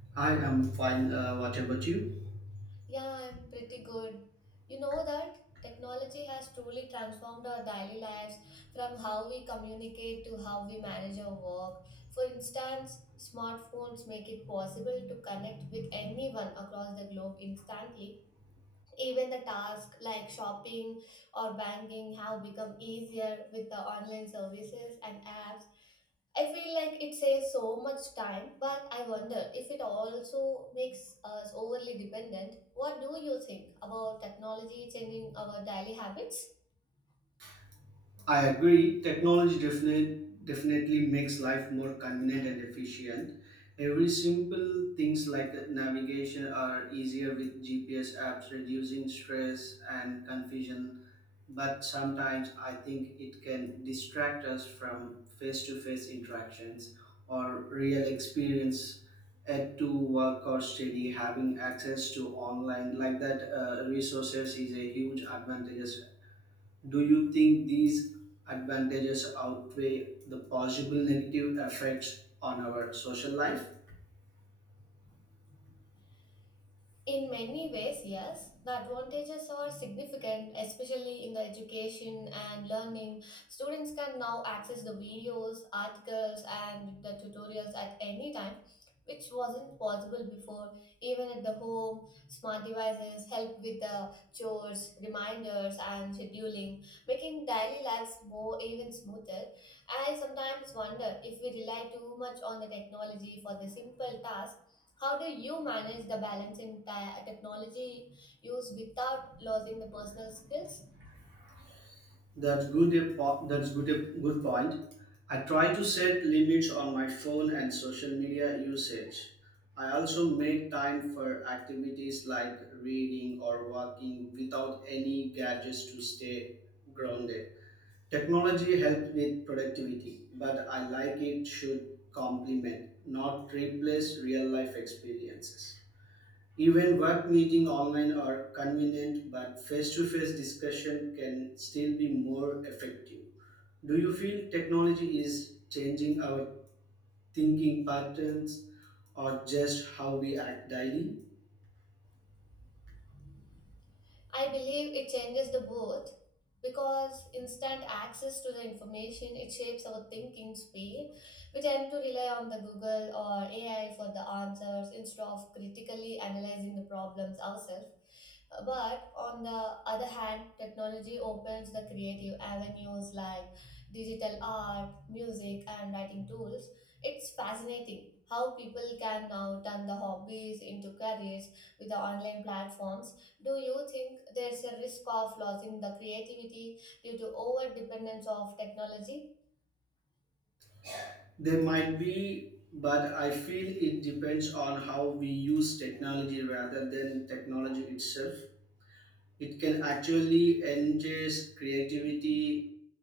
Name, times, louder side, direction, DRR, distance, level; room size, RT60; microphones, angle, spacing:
voice 1, 0.1-2.2 37.4-37.6 38.3-50.9 51.5-55.1 55.4-58.9 59.4-66.0 66.8-68.0 68.5-72.1 72.4-73.6 111.3-112.0 112.3-114.7 115.3-119.3 119.8-126.4 126.9-127.7 128.1-131.8 132.1-132.8 133.0-135.7 136.6-143.5 143.8-146.5 147.3-148.9 149.1-151.1 190.8-192.4 192.7-198.4 198.9-199.0 199.4-202.6, right 2 dB, 80° right, -3 dB, 1.2 m, -32 dB
voice 2, 2.9-4.2 4.7-5.3 5.6-18.1 19.0-26.0 26.3-36.4 77.1-88.8 89.1-104.5 105.0-110.9 153.1-153.5 154.3-156.1 156.6-189.2, equal, 25° left, 1 dB, 0.7 m, -39 dB
2.3 x 2.3 x 2.7 m, 0.62 s
cardioid pair, 70°, 19 cm